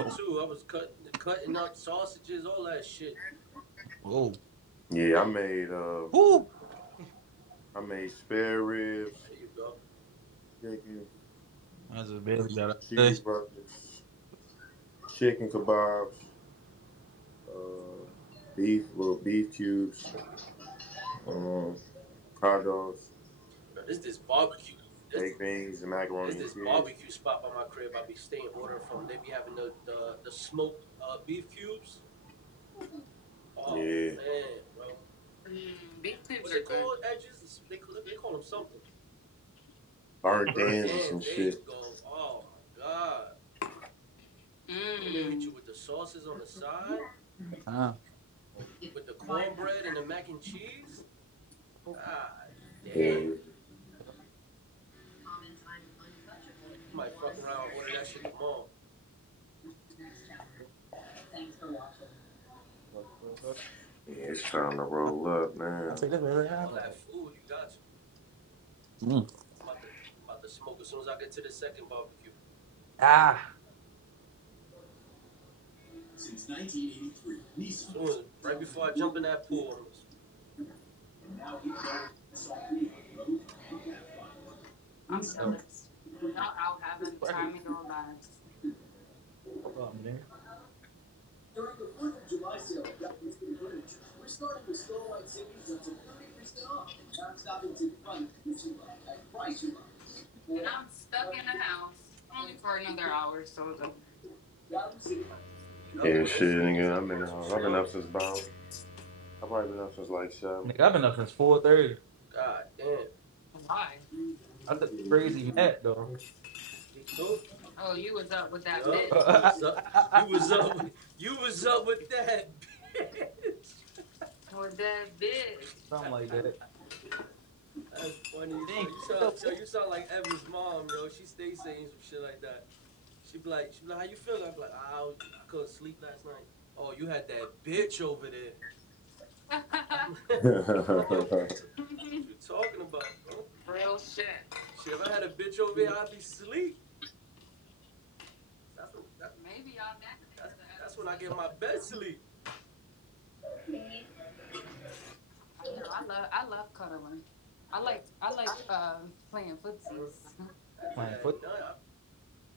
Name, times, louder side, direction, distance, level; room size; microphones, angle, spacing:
voice 1, 0.0-3.2 6.8-7.8 9.3-10.6 11.4-11.5 15.0-15.1 16.5-18.6 20.0-21.5 22.2-22.4 23.4-25.2 26.2-32.8 33.3-35.5 36.7-38.6 40.5-43.3 45.0-45.3 45.7-47.0 49.2-50.9 51.9-52.5 52.8-53.3 56.9-58.6 66.4-67.8 69.6-69.9 70.2-72.3 74.8-74.9 77.9-79.9 81.1-81.2 105.3-105.4 105.7-106.4 107.1-107.8 112.3-113.1 116.9-117.4 118.7-119.8 120.2-123.8 126.0-126.1 127.9-131.1 131.4-132.6 133.3-136.4 136.8-138.5 140.3-140.4 140.9-141.2 142.5-143.4 144.8-146.7 148.8-149.3 150.4-150.5 150.8-152.2 159.9-160.1 160.8-161.8, right 4 dB, 50° right, 0.6 m, -36 dB
voice 2, 4.0-4.4 6.1-6.4 7.0-7.1 11.9-13.2 47.7-47.9 48.6-48.7 51.9-52.0 62.9-63.5 66.0-66.9 69.0-69.3 73.0-73.5 85.4-85.5 87.2-87.4 89.8-90.2 110.6-112.0 114.7-114.8 115.1-116.1 119.1-119.5 119.9-120.5 125.9-126.5 128.7-128.9 129.2-129.3 161.0-161.3, right 8 dB, 85° right, 0.3 m, -25 dB
voice 3, 4.9-6.1 7.7-9.3 10.6-11.1 11.8-11.9 12.8-14.0 14.6-14.7 15.0-16.3 17.5-22.0 22.4-22.9 25.1-26.8 32.7-33.0 33.7-34.2 40.2-41.5 41.9-42.0 46.5-47.1 47.4-47.6 48.6-48.9 49.2-49.9 50.5-50.6 50.9-51.0 52.6-53.4 53.7-54.2 54.9-58.3 59.6-59.7 60.0-60.6 60.9-62.2 62.5-62.6 63.0-63.2 63.4-66.0 69.7-70.1 74.7-74.9 75.9-78.0 78.4-78.6 79.0-79.2 79.5-79.6 80.6-80.8 81.2-84.7 85.1-85.6 86.1-86.4 87.4-87.5 88.6-88.8 89.4-90.7 91.5-100.7 101.2-101.3 102.4-102.5 104.2-104.3 104.7-105.3 105.9-108.4 109.4-110.7 114.1-115.7 116.0-116.2 118.0-118.1 118.8-119.2 126.3-126.5 126.8-126.9 127.7-127.9 128.5-129.1 130.9-131.0 131.6-131.7 138.6-138.7 140.4-141.5 145.8-145.9 153.4-155.1 155.6-155.9 158.5-158.6 160.8-161.1, equal, 5° left, 0.5 m, -35 dB
voice 4, 35.4-36.9 38.1-38.2 38.5-38.7 43.6-43.9 44.2-44.3 44.7-45.6 51.0-51.1 81.9-82.0 84.6-84.7 85.1-85.6 86.3-88.2 92.8-93.2 96.9-97.0 100.0-100.1 100.5-102.0 102.3-104.1 105.1-105.2 108.2-108.5 108.7-109.1 113.5-114.1 114.6-114.7 116.2-117.4 117.8-119.1 124.5-126.0 126.9-127.4 127.9-128.4 128.9-129.1 130.2-130.4 130.9-131.0 132.7-132.9 135.2-135.4 139.5-140.1 141.8-142.3 142.6-142.7 143.0-143.1 143.5-145.1 147.4-147.5 148.2-148.3 149.4-150.8 151.1-151.3 152.4-152.6 154.9-155.2 155.6-157.2 157.7-160.1 160.4-160.5, left 5 dB, 65° left, 0.5 m, -37 dB
sound 1, 105.0-111.5, left 2 dB, 85° left, 0.9 m, -51 dB
3.9 x 2.3 x 2.6 m
head